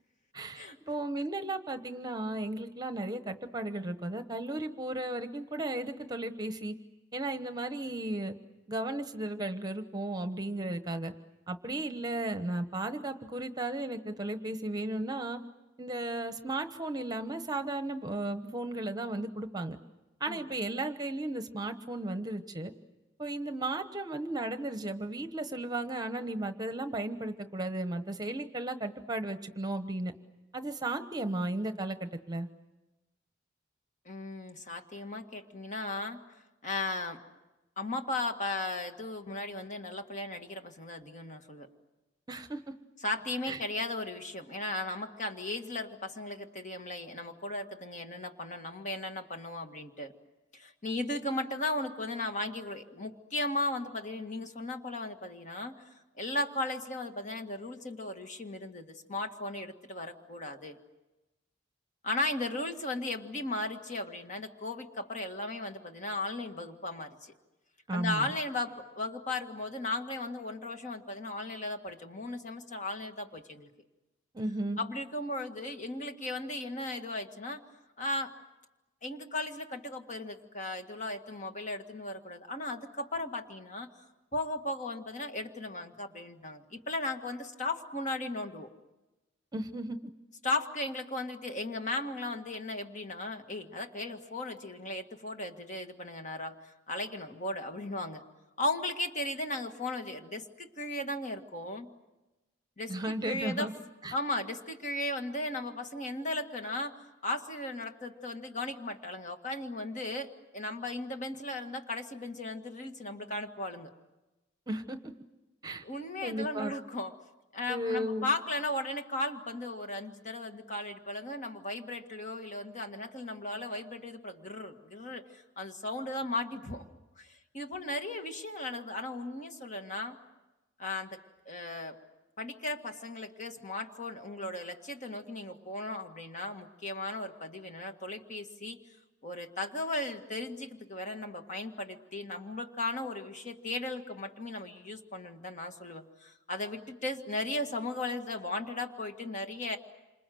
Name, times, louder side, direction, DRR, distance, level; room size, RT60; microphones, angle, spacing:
voice 1, 0.3-6.7 7.1-8.3 8.7-11.1 11.5-15.4 15.8-19.8 20.2-22.7 23.2-30.1 30.5-32.5 42.3-42.6 43.5-43.6 67.9-68.3 74.3-74.8 89.5-90.0 102.9-103.7 104.0-104.1 114.7-115.1 115.6-115.8 116.2-116.7 117.7-118.3, right 1 dB, 20° right, 9 dB, 1.1 m, -35 dB
voice 2, 34.1-36.2 36.6-37.2 37.8-41.7 43.0-50.1 50.5-55.7 56.2-60.8 62.0-67.3 67.9-73.7 74.8-77.6 78.0-78.3 79.0-83.9 84.3-88.7 90.4-98.2 98.6-101.9 102.8-102.9 103.2-103.7 104.1-107.0 107.2-110.3 110.5-113.9 115.8-117.1 117.5-126.8 127.2-130.2 130.8-132.0 132.4-138.8 139.2-149.8, left 2 dB, 40° left, 5 dB, 1.9 m, -36 dB
28.0 x 26.5 x 7.8 m, 1.1 s
head